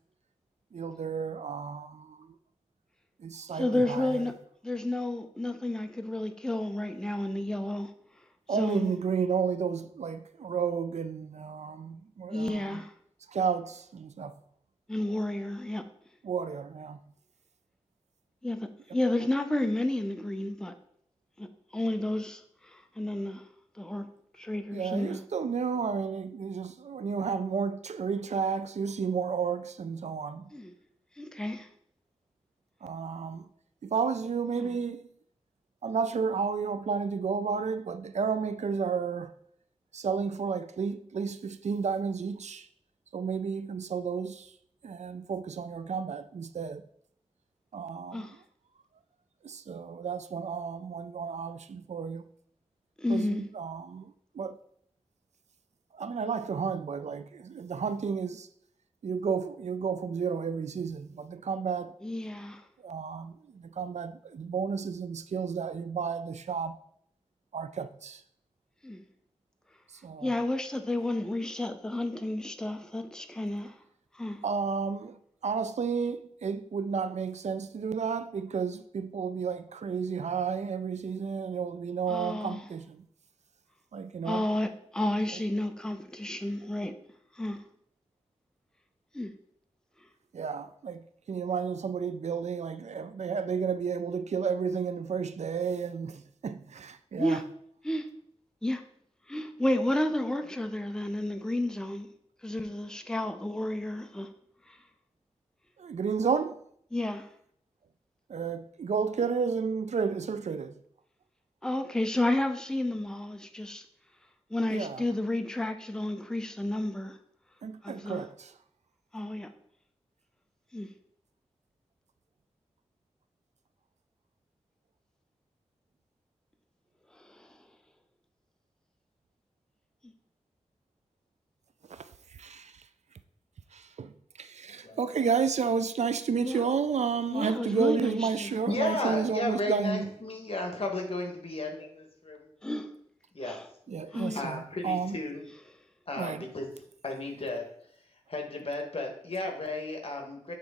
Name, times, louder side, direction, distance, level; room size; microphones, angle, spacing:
voice 1, 0.7-2.3 3.2-4.2 8.5-12.8 13.3-14.3 16.2-17.0 24.7-30.5 32.8-33.4 33.8-35.0 35.8-39.3 39.9-42.7 43.1-44.5 44.8-46.8 47.7-48.3 49.4-52.2 53.1-54.6 55.9-58.5 59.0-61.9 62.8-66.8 67.5-68.2 70.0-70.3 74.4-75.2 75.4-83.0 83.9-84.5 90.3-97.4 105.8-106.6 108.3-110.7 114.7-115.0 117.6-118.5 131.9-132.0 132.4-132.7 133.7-134.1 134.4-140.1 143.9-145.2 146.2-146.4, right 6 dB, 75° right, 0.4 m, -32 dB
voice 2, 3.5-4.4 4.6-7.9 8.5-8.9 12.3-12.9 14.9-15.8 18.4-20.7 21.4-21.5 21.7-23.4 23.8-24.1 24.4-25.2 30.5-30.7 31.2-31.7 34.5-34.7 48.1-48.4 53.0-53.4 62.0-62.6 68.8-69.0 70.2-73.8 74.1-74.4 82.1-82.7 84.2-86.9 87.4-87.6 89.1-89.3 97.2-97.4 97.8-98.1 98.6-98.8 99.3-102.1 102.4-104.3 104.7-104.8 106.9-107.3 111.6-113.8 114.5-117.2 117.8-118.2 119.1-119.5 120.7-120.9 127.2-127.5 130.0-130.1 135.2-135.3 136.4-136.6 137.3-138.5 142.6-142.9 143.5-143.6 144.1-144.4, left 1 dB, 5° left, 0.5 m, -31 dB
voice 3, 138.7-142.5 143.3-143.6 144.1-145.4 146.1-146.7 147.0-147.7 148.0-150.5, left 2 dB, 55° left, 1.2 m, -34 dB
7.9 x 4.0 x 3.6 m
wide cardioid pair, 80°, 12 cm